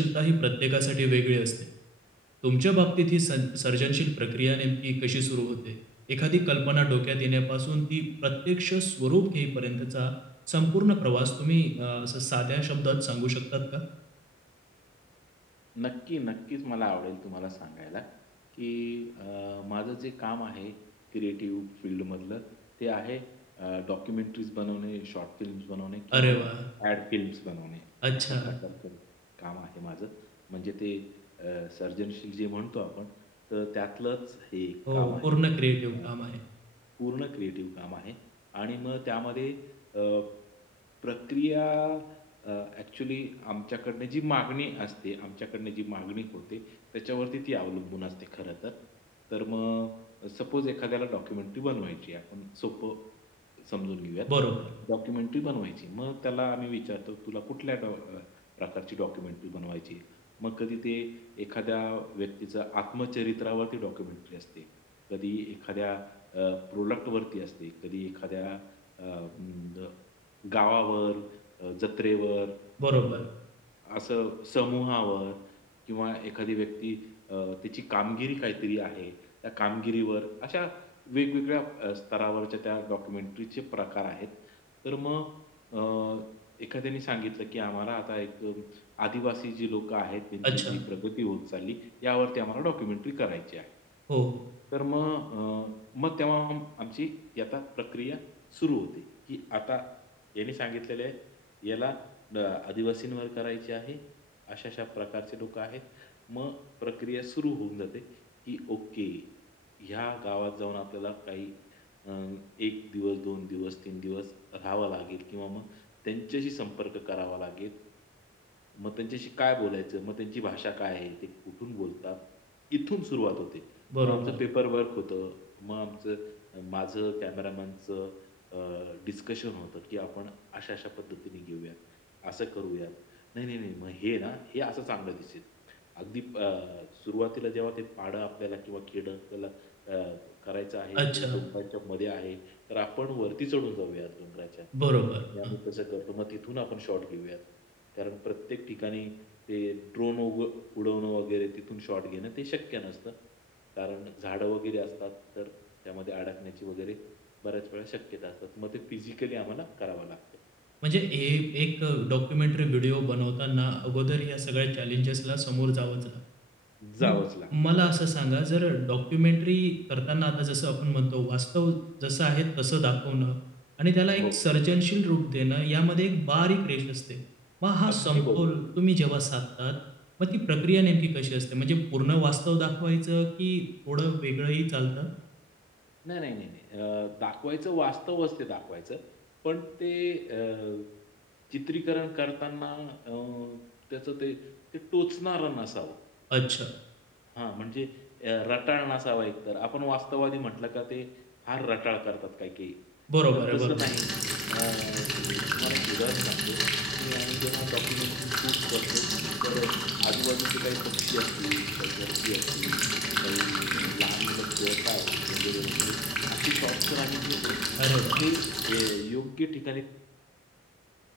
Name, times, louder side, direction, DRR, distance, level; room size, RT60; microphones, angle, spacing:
voice 1, 0.0-1.5 2.4-5.7 6.1-10.1 10.5-13.8 26.1-26.6 28.0-28.5 34.9-36.4 54.3-54.7 72.8-73.2 90.4-90.8 94.1-94.4 123.9-124.4 140.9-141.4 144.7-145.5 160.8-166.2 167.0-167.2 167.5-173.4 173.8-177.2 177.6-179.7 180.2-185.1 196.3-196.7 203.1-203.9 217.8-218.2, right 2 dB, 45° right, 8 dB, 1.1 m, -26 dB
voice 2, 15.8-18.0 18.6-20.7 21.1-22.4 22.8-23.2 23.6-26.5 26.8-27.8 28.2-29.0 29.4-30.1 30.5-31.0 31.4-33.1 33.5-35.2 35.9-36.1 37.0-38.2 38.5-39.6 39.9-40.3 41.0-42.0 42.4-46.6 46.9-48.7 49.3-49.9 50.2-53.0 53.7-54.3 54.9-58.2 58.6-60.0 60.4-61.1 61.4-64.7 65.1-66.0 66.3-68.6 69.0-69.9 70.4-71.2 71.6-72.5 72.9-73.3 73.8-75.4 75.9-77.0 77.3-79.1 79.4-80.7 81.1-84.3 84.8-85.3 85.7-86.2 86.6-88.6 89.0-93.7 94.7-97.1 97.4-98.2 98.5-99.0 99.3-99.8 100.3-101.1 101.6-102.0 102.3-104.0 104.5-106.5 106.8-108.0 108.5-109.2 109.8-111.5 112.0-114.2 114.5-115.6 116.0-117.7 118.8-121.1 121.5-122.2 122.7-123.6 124.0-126.2 126.5-128.1 128.5-131.7 132.2-132.9 133.3-135.4 136.0-139.5 139.9-142.4 142.7-144.7 145.3-147.4 147.9-149.1 149.5-153.1 153.8-155.5 155.8-157.0 157.4-160.2 166.8-167.9 174.2-174.4 177.9-178.6 186.0-189.0 189.4-190.9 191.5-193.6 193.9-194.4 194.7-195.9 197.4-197.9 198.2-201.1 201.4-202.7 203.3-204.1 204.5-206.6 207.0-209.1 209.4-209.7 210.0-212.8 213.2-217.6 218.2-219.8, left 3 dB, 45° left, 11 dB, 0.7 m, -33 dB
sound 1, 203.8-218.9, equal, ahead, 1.4 m, -30 dB
9.7 x 6.4 x 8.5 m, 0.85 s
head